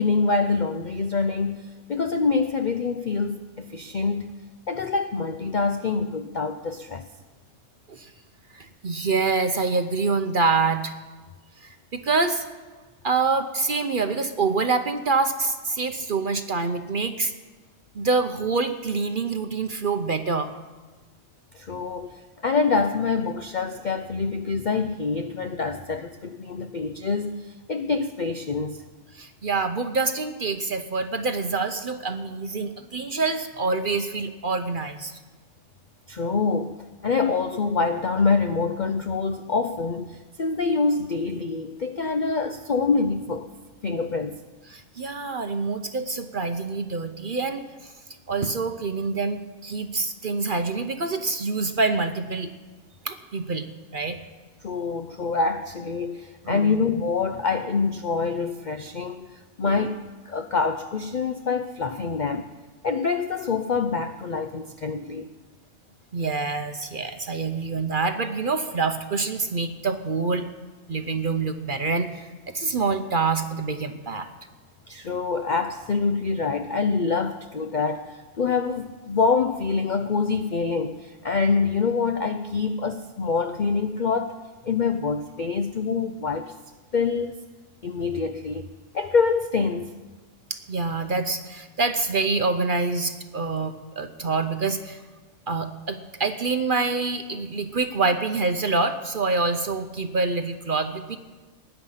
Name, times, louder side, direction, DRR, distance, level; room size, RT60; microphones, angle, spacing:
voice 1, 0.0-4.3 4.7-7.1 21.5-28.8 36.1-43.5 43.8-44.4 54.6-59.3 59.6-62.5 62.8-65.3 74.9-84.4 84.6-86.5 86.9-87.3 87.8-89.9, left 4 dB, 55° left, 7 dB, 0.5 m, -26 dB
voice 2, 8.5-10.9 11.6-12.4 13.0-17.3 17.9-20.5 29.1-35.2 44.7-47.9 48.3-52.5 53.0-53.7 53.9-54.2 56.4-56.8 59.6-59.9 66.1-70.5 70.9-74.3 90.5-95.0 95.5-101.2, right 4 dB, 45° right, 7 dB, 0.8 m, -26 dB
20.0 x 10.0 x 5.7 m, 1.3 s
omnidirectional pair, 1.5 m